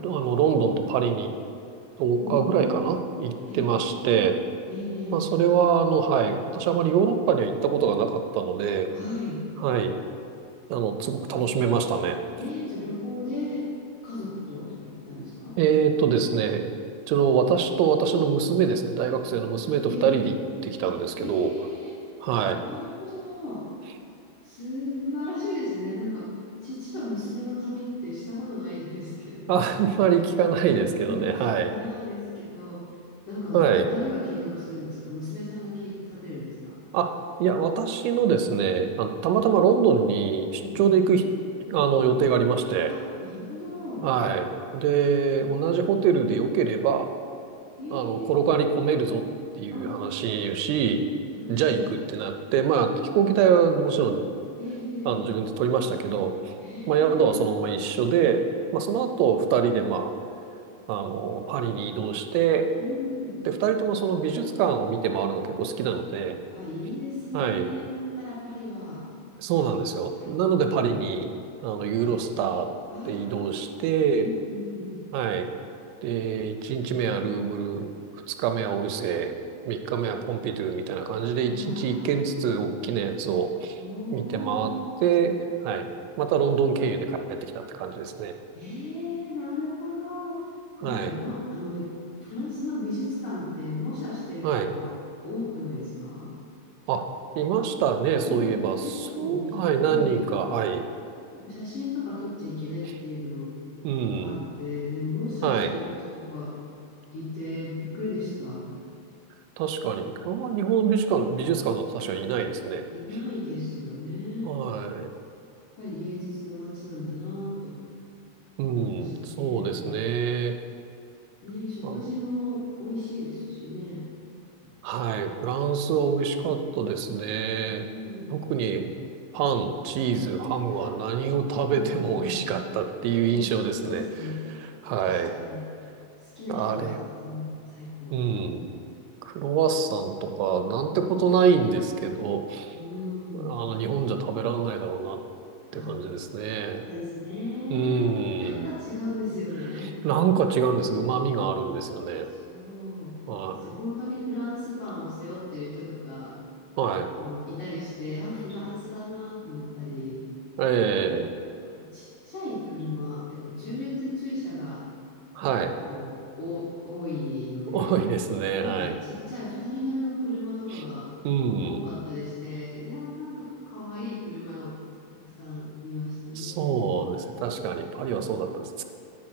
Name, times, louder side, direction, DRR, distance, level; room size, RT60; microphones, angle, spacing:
voice 1, 0.0-1.3 2.0-4.3 5.1-8.9 9.6-10.0 10.7-12.2 15.6-16.7 17.1-20.4 20.6-21.5 22.2-22.6 29.5-31.7 33.5-33.9 36.9-37.1 37.4-41.2 41.7-42.9 44.0-44.5 44.7-47.1 47.9-49.2 49.6-51.0 51.5-54.2 55.1-56.5 56.9-58.5 58.7-60.1 60.9-62.7 63.5-66.4 67.3-67.7 69.4-71.3 71.6-72.7 73.1-74.3 75.1-75.5 76.0-77.9 78.3-79.3 79.7-83.8 84.1-84.7 85.0-85.9 86.2-88.3 90.8-91.1 94.4-94.7 96.9-97.0 97.4-100.8 103.8-104.4 105.4-105.7 109.6-112.8 114.4-115.1 118.6-120.6 121.8-122.1 124.8-127.9 128.3-128.9 129.3-134.0 134.8-135.3 136.5-137.0 138.1-138.6 139.3-142.8 143.3-145.2 145.7-146.8 147.7-148.7 150.0-152.3 153.3-153.7 156.8-157.1 160.6-161.3 165.4-165.7 167.7-169.0 170.7-170.8 171.2-171.8 176.4-178.8, right 7 dB, 85° right, 7 dB, 3.1 m, -25 dB
voice 2, 2.2-2.8 3.4-4.2 4.7-5.4 8.9-9.4 12.4-13.6 14.0-15.6 19.9-20.1 21.2-21.9 22.6-23.7 24.4-26.3 26.6-29.5 30.4-31.3 31.6-32.8 33.2-36.8 40.5-40.9 42.9-44.1 47.8-48.5 49.7-49.9 51.3-51.9 54.6-55.2 56.6-57.3 62.8-63.4 66.5-69.0 70.1-71.0 72.0-72.1 72.9-73.6 74.2-75.0 81.4-82.2 83.7-84.7 88.5-90.5 90.8-91.9 92.2-94.9 95.2-96.3 98.2-99.6 99.9-100.3 101.3-103.5 104.2-106.5 107.1-108.7 112.9-114.6 115.8-117.8 118.6-119.9 121.4-124.1 124.6-124.8 127.6-128.3 130.7-131.3 131.7-132.4 133.3-134.4 135.0-135.7 136.2-138.2 142.7-143.6 145.7-145.9 146.7-148.1 148.4-150.0 152.3-153.2 153.5-156.3 157.2-160.2 161.6-164.8 165.6-168.0 168.6-171.1 171.6-174.8 175.1-176.9, left 2 dB, 75° left, -9 dB, 1.8 m, -35 dB
8.6 x 4.4 x 6.1 m, 2.6 s
omnidirectional pair, 5.8 m